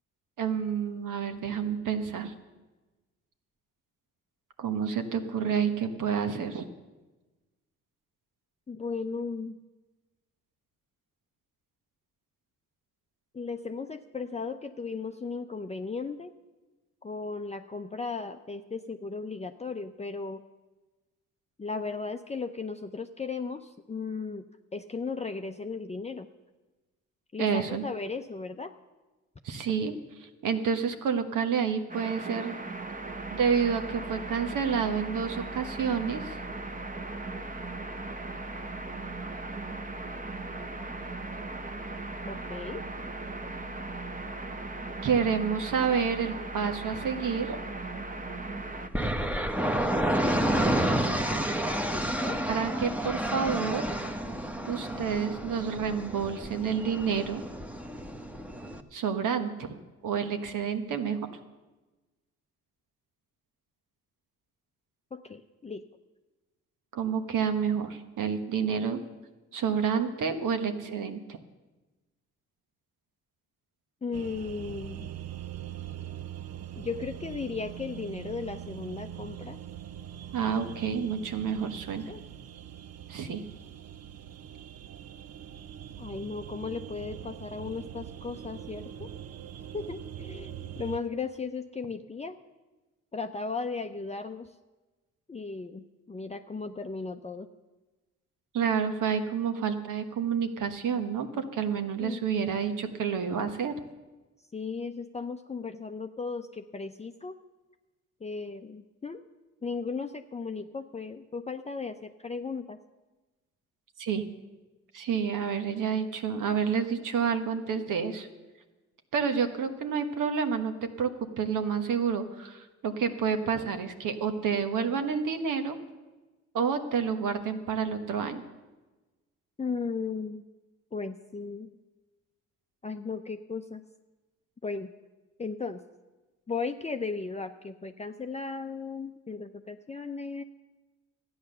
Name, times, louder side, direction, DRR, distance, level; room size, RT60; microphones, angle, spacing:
voice 1, 0.4-2.3 4.6-6.6 27.4-27.8 29.4-29.9 30.4-32.5 33.3-36.4 45.0-47.6 52.5-53.9 54.7-57.4 58.9-59.5 60.0-61.2 66.9-69.0 69.5-71.2 80.3-82.0 83.1-83.4 98.5-103.7 114.0-114.2 114.9-118.3 119.1-120.7 121.0-121.1 121.4-125.8 126.5-128.4, right 6 dB, 75° right, 7 dB, 1.3 m, -29 dB
voice 2, 8.7-9.6 13.3-16.3 17.0-20.4 21.6-24.5 24.7-26.3 27.3-28.7 42.3-42.8 51.9-52.4 65.1-65.8 74.0-75.1 76.8-79.6 82.1-82.2 86.0-89.1 89.7-92.4 93.1-94.5 95.3-97.5 102.0-102.3 104.5-107.4 108.2-109.2 109.6-112.8 129.6-130.4 130.9-131.7 132.8-133.8 134.6-134.9 135.4-135.8 136.5-140.4, left 4 dB, 20° left, 6 dB, 0.6 m, -36 dB
sound 1, 31.9-48.9, right 2 dB, 25° right, 1.3 m, -38 dB
sound 2, 48.9-58.8, right 1 dB, 5° right, 1.1 m, -30 dB
sound 3, 74.1-91.0, right 10 dB, 50° right, 0.7 m, -42 dB
13.0 x 9.4 x 6.8 m, 1.2 s
supercardioid pair, 60°, 32 cm